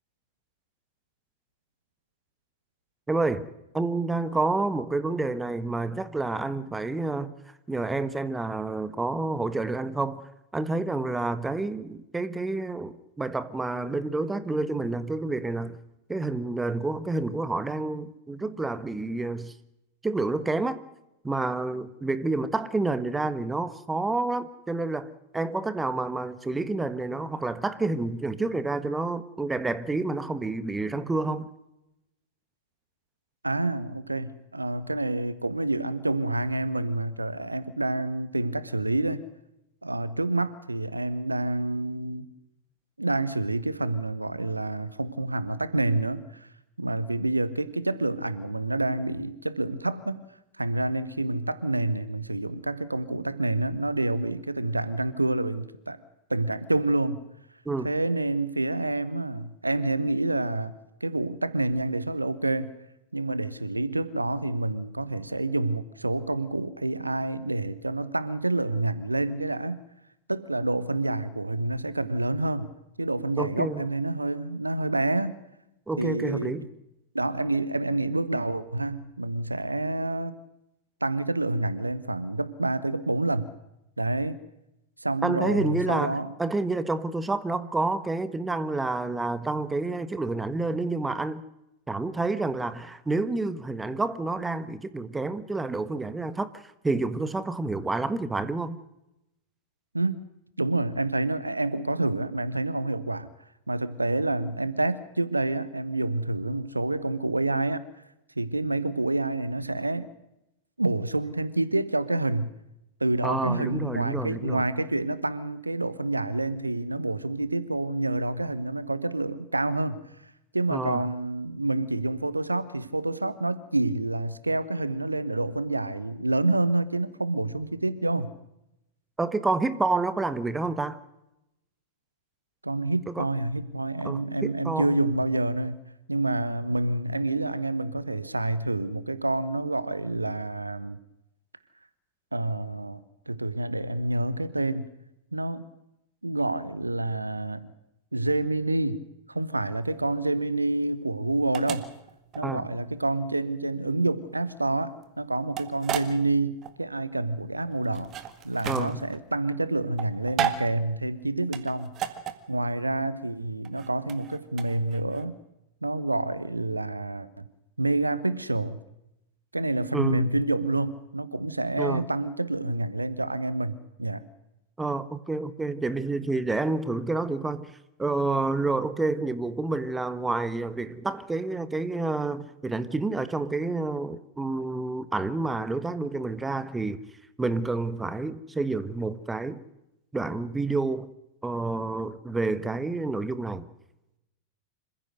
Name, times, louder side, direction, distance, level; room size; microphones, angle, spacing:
voice 1, 3.1-3.5 3.7-7.3 7.7-15.8 16.1-19.5 20.0-20.8 21.2-31.5 57.6-57.9 73.4-73.8 75.9-76.6 85.2-91.4 91.9-98.8 113.2-114.6 120.7-121.0 129.2-131.0 133.1-133.3 134.0-134.9 152.4-152.6 158.7-158.9 169.9-170.3 171.8-172.0 174.8-177.7 178.0-187.0 187.4-189.6 190.1-191.1 191.4-193.7, right 3 dB, 10° right, 1.3 m, -29 dB
voice 2, 33.4-39.2 39.8-42.3 43.0-46.5 46.8-50.2 50.6-56.0 56.3-57.2 57.8-60.7 61.0-62.7 63.1-69.8 70.3-72.7 73.0-75.4 76.0-76.5 77.1-80.3 81.0-83.5 84.0-84.4 85.0-86.3 99.9-100.2 100.6-103.3 103.7-107.8 108.4-110.1 110.8-112.5 113.0-120.0 120.5-128.3 132.6-135.8 136.1-141.0 142.3-144.9 145.3-145.6 146.2-147.7 148.1-151.9 152.3-158.1 158.4-162.0 162.5-165.3 165.8-167.5 167.8-168.8 169.5-174.2, right 2 dB, 85° right, 1.1 m, -28 dB
sound 1, 149.8-165.2, right 9 dB, 35° right, 1.9 m, -35 dB
26.5 x 15.5 x 7.8 m
figure-of-eight pair, 90°, 0 cm